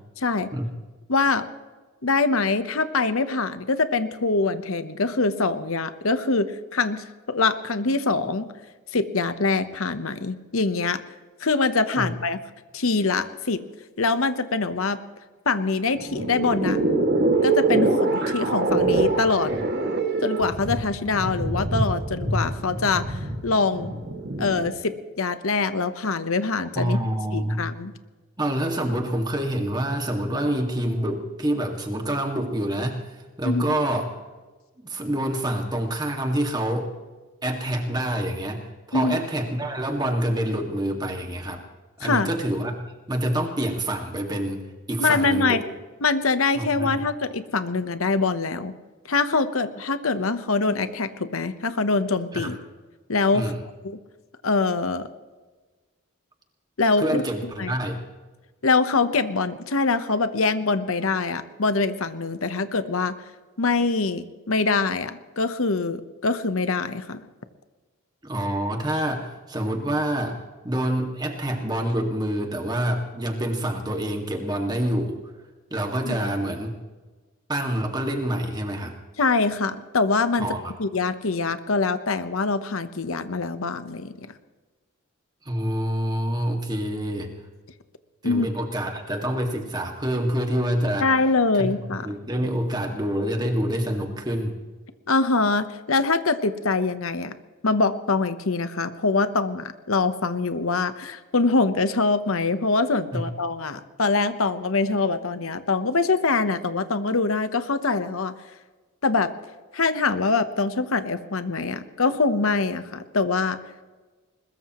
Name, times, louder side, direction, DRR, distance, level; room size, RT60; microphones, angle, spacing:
voice 1, 0.2-0.5 1.1-1.5 2.0-8.5 8.9-11.0 11.4-12.4 12.7-13.6 14.0-15.0 15.5-16.8 17.4-19.5 20.2-23.9 24.4-27.0 27.3-27.9 33.4-33.8 38.9-39.2 42.0-42.3 45.0-45.6 46.0-48.7 49.1-52.6 53.1-53.5 53.8-54.0 54.4-55.1 56.8-57.2 57.6-57.7 58.6-63.1 63.6-67.3 76.0-76.3 79.2-80.5 80.8-84.1 88.2-88.5 91.0-92.1 95.1-97.3 97.6-108.3 109.0-109.3 109.7-113.6, left 3 dB, 75° left, 11 dB, 1.0 m, -24 dB
sound 1, 15.9-24.7, right 2 dB, 50° right, 2.1 m, -24 dB
voice 2, 26.8-27.7 28.4-34.1 34.8-36.9 37.4-41.6 42.0-42.8 43.1-45.6 46.6-47.0 52.3-52.6 53.3-53.6 57.0-58.0 68.2-75.2 75.7-76.7 77.5-79.0 80.4-80.7 85.5-87.3 88.2-91.1 91.5-94.6 103.1-103.2, right 1 dB, 20° right, 3 dB, 2.0 m, -27 dB
21.5 x 21.0 x 3.1 m, 1.3 s
head